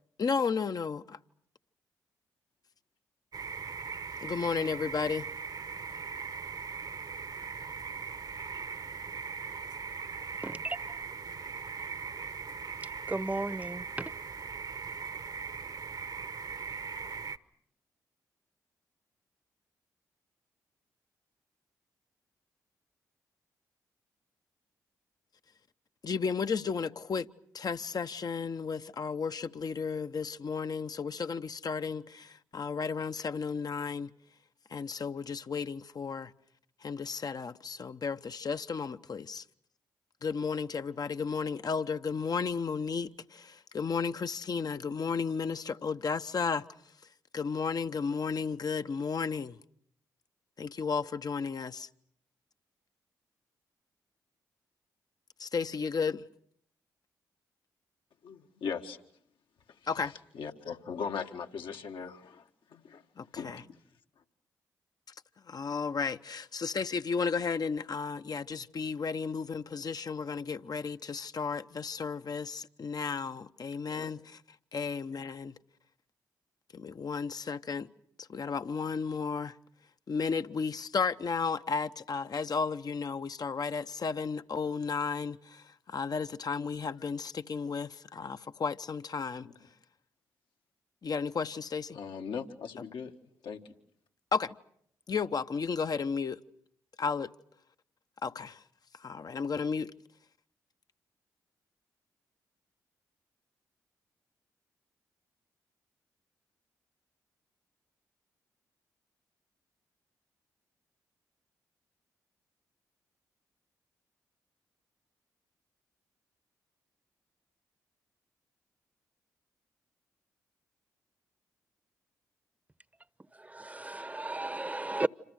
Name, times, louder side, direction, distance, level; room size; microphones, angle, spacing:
voice 1, 0.2-1.2 4.2-5.2 26.0-27.3 27.5-32.3 32.5-34.1 34.7-36.3 36.8-39.4 40.2-43.1 43.7-46.6 47.3-49.5 50.6-51.9 55.4-56.2 59.9-60.1 63.2-63.6 65.5-74.2 74.7-75.5 76.7-77.9 78.3-79.5 80.1-85.4 85.9-89.4 91.0-91.9 94.3-94.5 95.1-96.4 97.0-97.3 98.2-98.5 99.0-99.9, left 5 dB, 50° left, 1.0 m, -33 dB
sound 1, 3.3-17.4, right 5 dB, 50° right, 1.1 m, -40 dB
voice 2, 10.4-10.8 13.1-14.1 123.3-125.1, right 2 dB, 15° right, 1.0 m, -34 dB
voice 3, 58.2-59.0 59.8-62.4 62.7-63.0 63.4-63.6 73.9-74.1 89.4-89.5 91.9-93.1 93.4-93.7, left 6 dB, 70° left, 1.8 m, -39 dB
28.0 x 27.0 x 6.5 m
hypercardioid pair, 40°, 9 cm